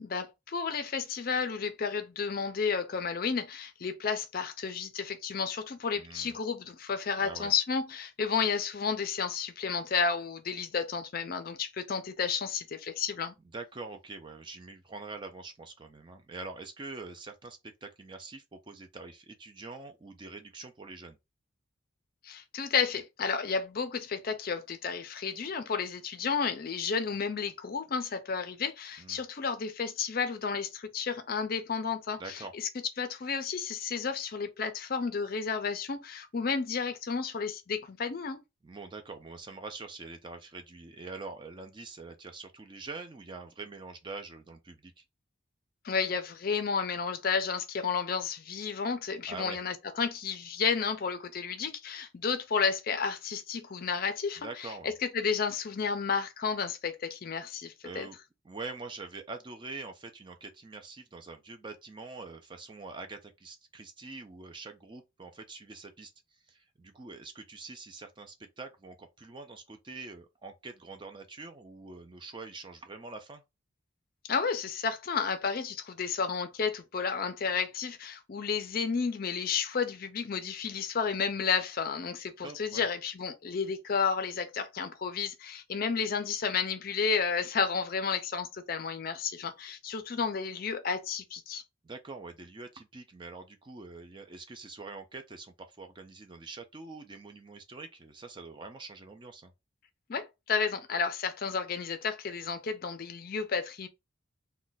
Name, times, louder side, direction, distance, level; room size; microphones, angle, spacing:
voice 1, 0.0-13.3 22.2-32.7 33.0-38.4 45.8-58.1 74.3-91.6 100.1-103.9, left 5 dB, 45° left, 0.4 m, -32 dB
voice 2, 5.9-6.4 7.2-7.5 13.5-21.2 29.0-29.2 32.2-32.5 38.6-45.0 49.3-49.6 54.4-54.9 57.8-58.2 58.4-73.4 82.4-82.9 91.8-99.5, right 3 dB, 25° right, 0.3 m, -44 dB
2.4 x 2.2 x 3.8 m
head